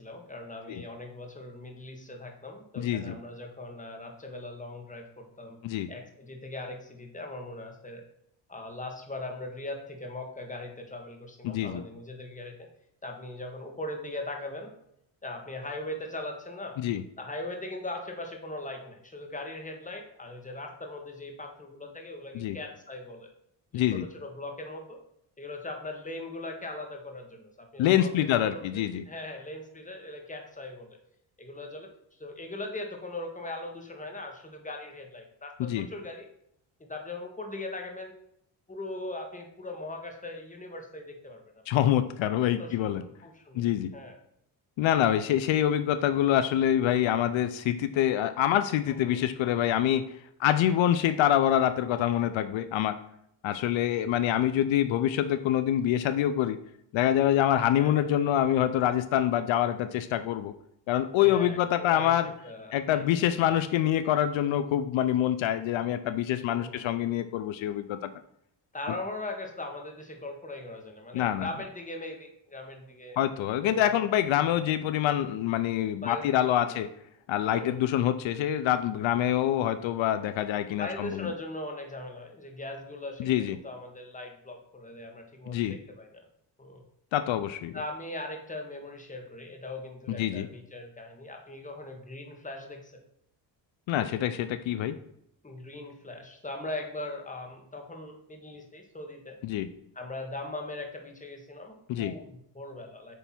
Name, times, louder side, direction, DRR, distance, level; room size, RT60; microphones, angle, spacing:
voice 1, 0.0-5.6 5.9-8.0 8.5-12.5 13.0-14.7 15.2-16.8 17.2-23.3 23.7-25.0 25.4-31.0 31.4-31.9 32.2-36.3 36.8-38.1 38.7-41.4 42.4-43.7 43.9-44.2 48.8-49.2 54.2-54.5 54.9-55.0 57.7-58.1 61.2-63.6 66.5-66.9 68.7-73.2 73.6-73.8 74.1-74.5 75.9-76.8 77.5-77.8 80.8-86.2 86.6-86.9 87.7-93.0 95.4-99.4 99.9-103.1, left 2 dB, 15° left, 3 dB, 1.6 m, -40 dB
voice 2, 2.8-3.2 5.6-5.9 11.4-11.8 16.8-17.0 22.3-22.6 23.7-24.1 27.8-29.0 35.6-35.9 41.7-43.0 43.5-43.9 44.8-50.0 50.4-53.0 53.4-56.6 56.9-60.5 60.9-62.3 62.7-68.1 71.1-71.5 73.2-76.9 77.3-81.3 83.2-83.6 85.5-85.8 87.1-87.8 90.1-90.5 93.9-95.0 99.4-99.7 101.9-102.1, left 11 dB, 80° left, 10 dB, 0.6 m, -26 dB
8.5 x 3.4 x 6.0 m, 0.74 s
cardioid pair, 95°, 46 cm